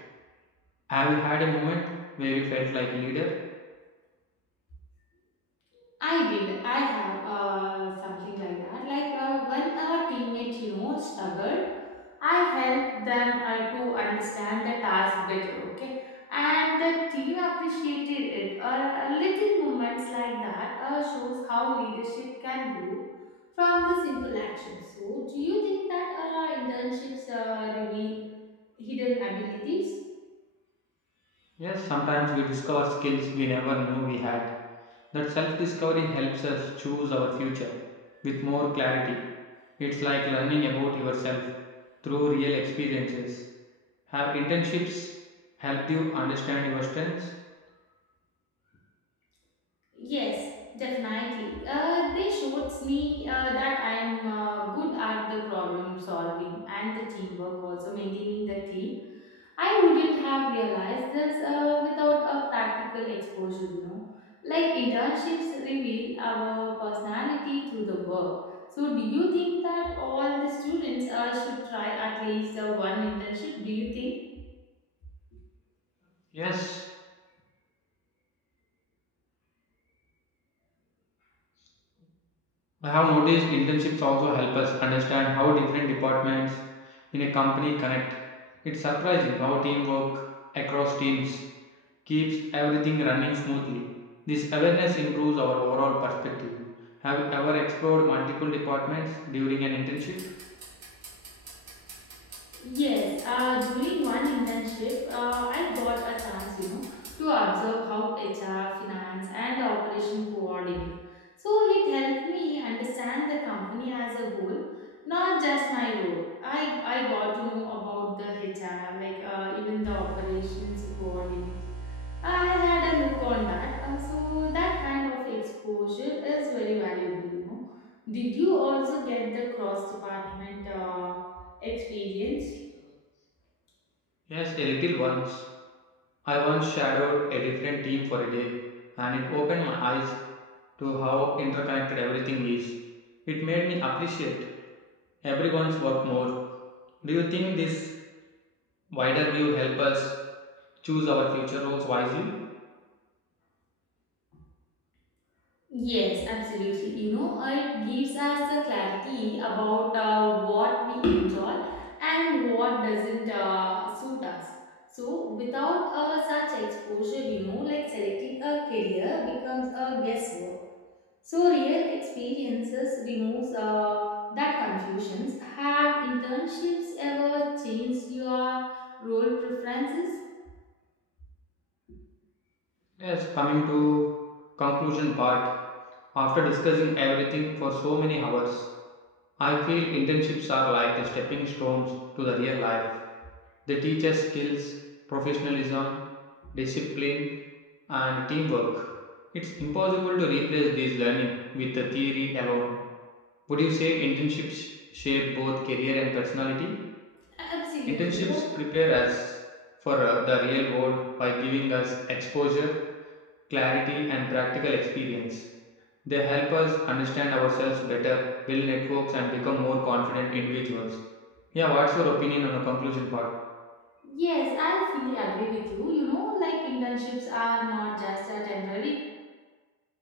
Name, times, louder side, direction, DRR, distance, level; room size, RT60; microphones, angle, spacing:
voice 1, 0.9-1.9 2.2-3.3 31.6-34.5 35.1-37.7 38.2-39.2 39.8-41.4 42.0-43.4 44.1-45.1 45.6-47.3 76.3-76.8 82.8-86.6 86.9-88.0 88.6-90.2 90.5-91.4 92.1-93.9 94.3-96.6 97.0-100.2 134.3-135.4 136.2-138.5 139.0-140.1 140.8-142.7 143.3-144.4 145.2-146.3 147.0-147.9 148.9-150.1 150.8-152.3 183.0-184.0 184.6-185.4 186.1-188.7 189.4-192.9 193.7-194.7 195.1-196.0 196.5-197.3 197.9-198.9 199.3-202.7 203.5-204.7 204.9-206.8 207.9-209.4 209.9-212.8 213.5-215.4 216.1-218.2 218.5-220.9 221.5-223.3, left 2 dB, 20° left, -1 dB, 0.4 m, -27 dB
voice 2, 6.0-11.7 12.2-23.0 23.6-28.2 28.8-29.9 49.9-50.4 50.7-58.9 59.3-64.0 64.4-68.3 68.8-74.1 102.6-110.9 111.4-114.6 115.0-121.5 122.2-127.6 128.1-131.2 131.6-132.6 155.7-164.4 164.9-170.5 171.3-180.1 207.4-208.4 224.1-228.9, left 2 dB, 80° left, -4 dB, 0.9 m, -29 dB
sound 1, 100.0-107.1, right 3 dB, 50° right, 0.9 m, -47 dB
Mike noise, 119.8-124.8, right 3 dB, 20° right, 0.7 m, -37 dB
3.3 x 2.0 x 2.4 m, 1.4 s
cardioid pair, 85°, 38 cm